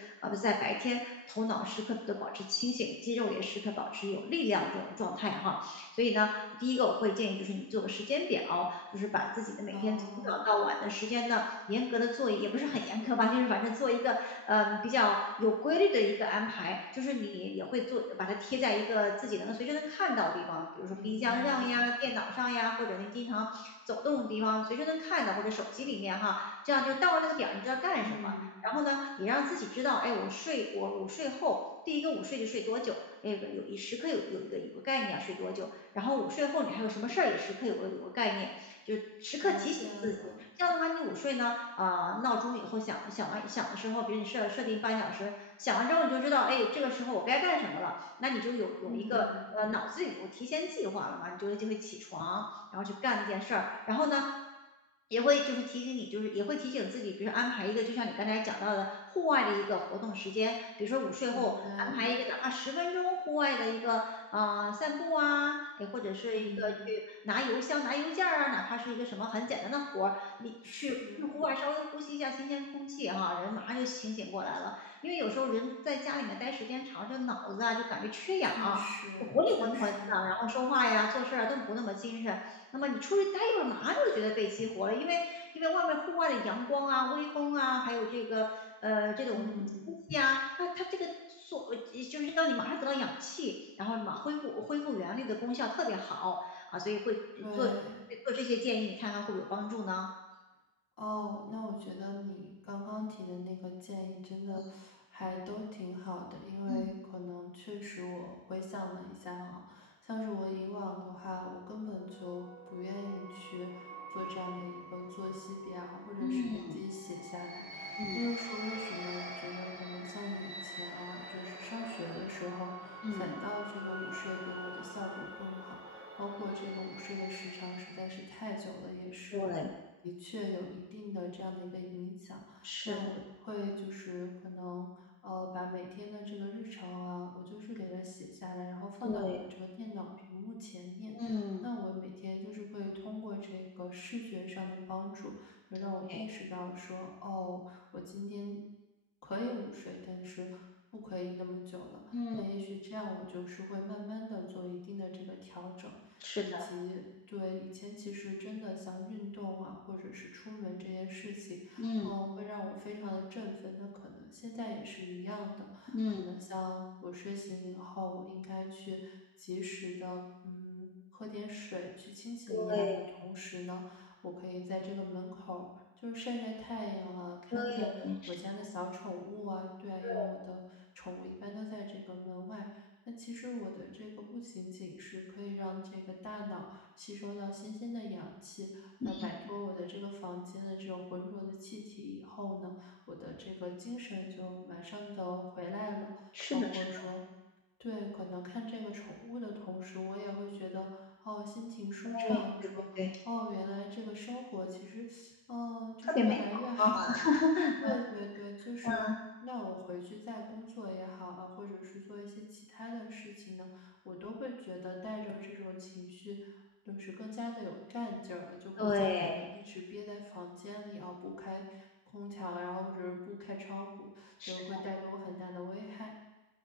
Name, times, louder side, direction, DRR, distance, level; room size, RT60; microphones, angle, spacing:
voice 1, 0.0-10.0 10.2-28.3 28.6-31.6 31.9-40.1 40.6-49.2 49.5-52.4 52.7-54.3 55.1-61.5 61.8-78.8 79.3-89.5 89.9-91.1 91.4-97.7 98.2-100.1 104.5-104.6 106.7-106.9 116.2-116.8 118.0-118.2 123.0-123.4 129.3-129.7 132.6-133.0 139.0-139.4 141.1-141.6 146.1-146.2 152.1-152.4 156.2-156.6 161.8-162.1 165.9-166.2 172.5-173.0 177.5-178.1 180.0-180.3 189.0-189.3 196.4-196.7 202.1-202.4 203.0-203.1 206.1-206.4 206.8-207.9 208.8-209.2 218.8-219.4 224.4-224.8, left 4 dB, 20° left, 2 dB, 0.3 m, -33 dB
voice 2, 9.7-10.5 20.9-21.8 28.0-28.5 39.4-40.4 48.8-49.6 61.3-62.0 66.3-66.8 70.6-71.3 78.4-79.3 79.6-80.2 89.3-89.9 97.4-98.0 101.0-129.5 130.0-148.6 149.2-150.7 150.9-175.7 176.0-197.2 197.8-207.3 207.8-209.0 209.4-221.9 222.1-226.2, left 3 dB, 50° left, -3 dB, 1.7 m, -42 dB
sound 1, 111.6-128.4, right 1 dB, 25° right, 1.6 m, -46 dB
10.0 x 5.4 x 2.4 m, 1.0 s
cardioid pair, 155°, 44 cm